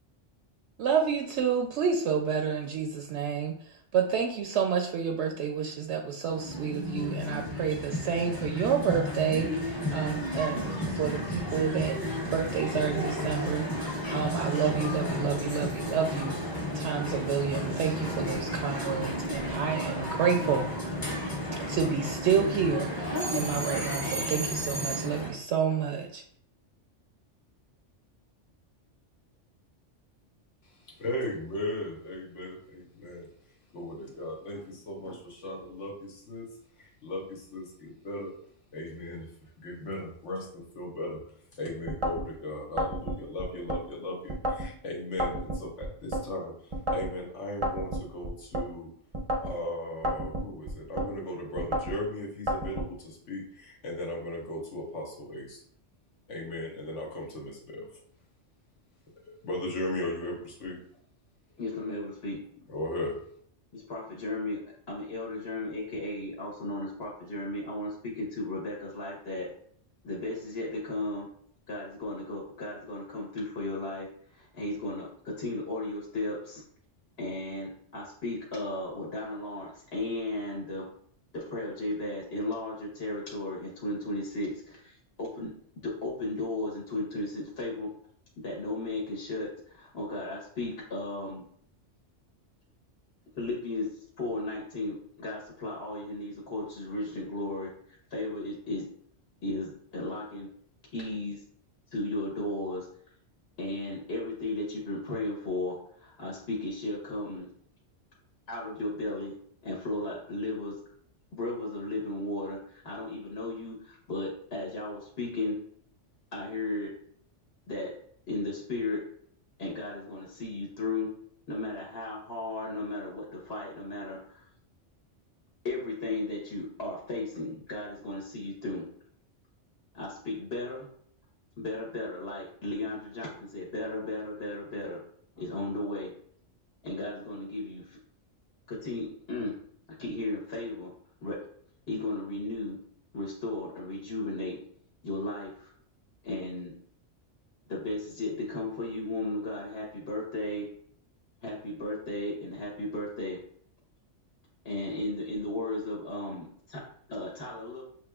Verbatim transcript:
Love you too. Please feel better in Jesus' name. But thank you so much for your birthday wishes. That was so sweet of you. And I pray the same for your birthday um, and for the people that birthdays are in December. Um, I love you, love you, love you, love you, love you times a billion. Thank you for those kind words. And I am grateful to be still here in my right mind. So thank you so much. Love you so much. Amen, amen, amen. Glory to God. Thank you so much, Rashonda. Love you, sis. Love you, sis. Get better. Amen. Get better. Rest and feel better. Amen. Glory to God. Hallelujah. Love you, love you, love you. Amen. And so at this time, amen, I am going to go to, uh, who is it? I'm going to go to Brother Jeremy if he's available to speak. And then I'm going to go to Apostle Ace. Amen. And then I'll come to Miss Bev. Brother Jeremy, are you able to speak? Yes, I'm able to speak. Go ahead. It's Prophet Jeremy. I'm the Elder Jeremy, a k a also known as Prophet Jeremy. I want to speak into Rebecca's life that the best is yet to come. God is going to go. God is going to come through for your life, and He's going to continue to order your steps. And I speak uh, with Donna Lawrence and the, the prayer of Jabez, enlarge your territory in twenty twenty-six. Open the open doors in twenty twenty-six. Favor that no man can shut. Oh God, I speak um, Philippians four nineteen. God supply all your needs according to His riches and glory. Favor is, is is unlocking keys to your doors, and everything that you've been praying for, I speak it shall come out of your belly and flow like rivers, rivers of living water. I don't even know you, but as y'all were speaking, I heard that in the spirit, and God is going to see you through, no matter how hard, no matter what the fight, no matter everything that you are facing, God is going to see you through. I speak better, better, better, like Leandra Johnson said, better, better, better, better is on the way, and God is going to give you, continue, mm, I keep hearing favor, He's going to renew, restore, and rejuvenate your life, and the best is yet to come for you, woman of God. Happy birthday, happy birthday, and happy birthday. And in the in the words of um uh, Tyler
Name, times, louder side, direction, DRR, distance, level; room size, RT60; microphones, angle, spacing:
voice 1, 0.8-12.0 12.3-16.4 16.7-20.7 21.5-26.2, right 7 dB, 75° right, 3 dB, 0.9 m, -29 dB
sound 1, 6.2-25.3, equal, 20° left, 0.9 m, -33 dB
voice 2, 30.7-33.3 33.7-36.5 36.8-38.3 38.7-39.3 39.6-41.2 41.5-48.9 49.4-55.6 56.3-57.9 59.3-60.8 62.3-62.4 62.7-63.2, left 1 dB, 80° left, -1 dB, 1.4 m, -37 dB
sound 2, 41.9-42.3 42.8-43.8 44.3-44.7 45.2-46.3 46.7-47.1 47.6-48.7 49.1-49.6 50.0-51.1 51.6-52.0 52.5-52.9, equal, 30° right, 0.6 m, -31 dB
voice 3, 61.6-62.4 63.7-64.6 64.9-69.5 70.0-71.3 71.7-76.6 77.2-80.9 81.3-85.5 85.8-87.9 88.4-91.5 93.3-93.9 94.2-98.9 99.4-100.5 100.9-101.4 101.9-102.9 103.6-107.5 108.5-109.3 109.6-110.8 111.3-115.6 116.3-116.9 117.7-117.9 118.3-119.0 119.6-121.1 121.5-124.4 125.6-128.9 129.9-130.9 131.6-135.0 135.4-136.1 136.8-138.0 138.7-139.6 140.0-140.9 141.2-141.4 141.9-142.8 143.1-144.6 145.0-145.7 146.2-146.7 147.7-150.7 151.4-153.4 154.6-156.8 157.1-157.8, left 2 dB, 60° left, -2 dB, 1.2 m, -35 dB
6.9 x 3.1 x 2.3 m, 0.62 s
omnidirectional pair, 1.2 m